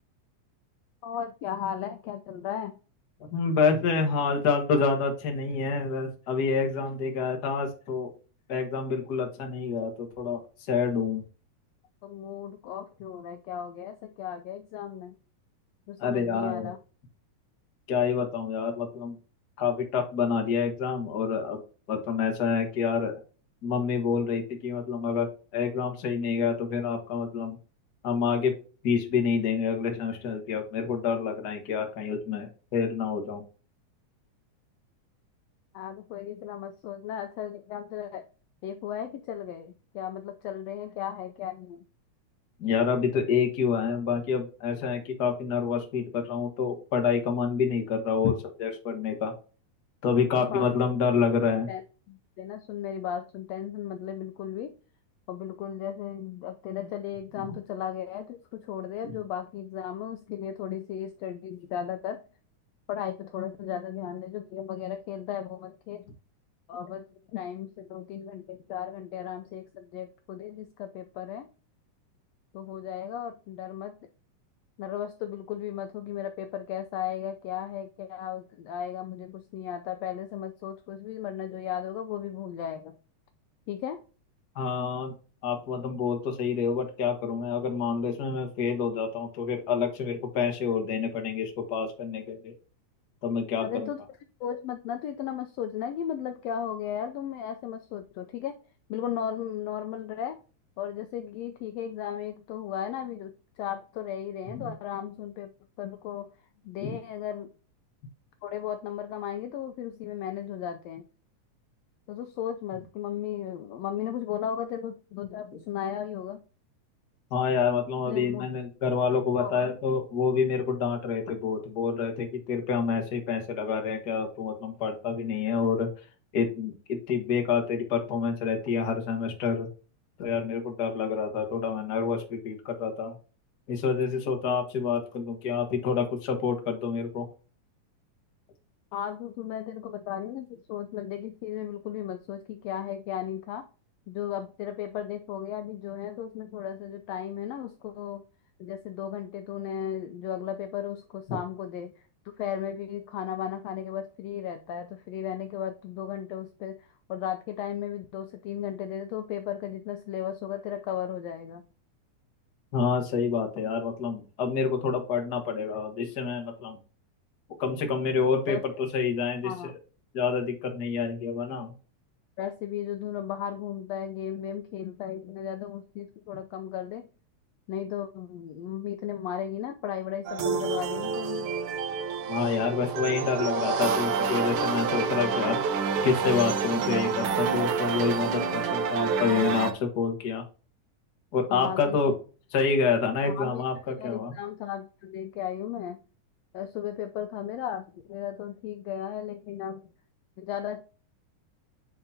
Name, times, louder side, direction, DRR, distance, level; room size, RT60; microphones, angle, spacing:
voice 1, 1.0-2.8 12.0-15.2 15.9-16.8 35.7-38.3 38.6-41.8 48.2-48.4 50.5-50.9 51.7-51.8 52.1-54.7 55.3-62.3 62.9-66.0 66.7-71.5 72.5-74.0 74.8-83.0 83.7-84.0 93.6-94.0 94.4-98.6 98.9-100.4 100.8-105.5 105.8-106.3 106.6-107.5 108.4-111.0 112.1-116.4 118.1-118.4 119.4-119.7 138.9-143.7 144.1-148.2 148.6-161.6 168.5-168.6 169.4-169.7 172.4-177.1 177.7-181.5 191.5-192.0 193.2-196.0 196.5-199.9 200.4-200.8, left 10 dB, 80° left, 7 dB, 1.5 m, -35 dB
voice 2, 3.3-8.1 8.5-10.4 10.7-11.2 16.0-16.7 17.9-19.2 19.6-21.6 21.9-23.2 23.6-27.6 28.0-28.5 28.8-33.4 42.6-48.3 48.6-49.3 50.0-51.7 84.5-85.1 85.4-92.5 93.2-93.9 104.6-104.7 106.8-107.0 117.3-125.9 126.3-129.7 130.2-133.2 133.7-137.2 151.3-151.4 162.7-166.8 167.6-168.6 168.9-169.5 170.1-171.7 182.3-185.6 186.0-190.4 191.3-192.1 192.5-194.3, left 6 dB, 50° left, 4 dB, 1.2 m, -28 dB
sound 1, 180.2-189.7, right 6 dB, 75° right, 1.2 m, -28 dB
9.6 x 3.8 x 2.7 m, 0.36 s
omnidirectional pair, 3.5 m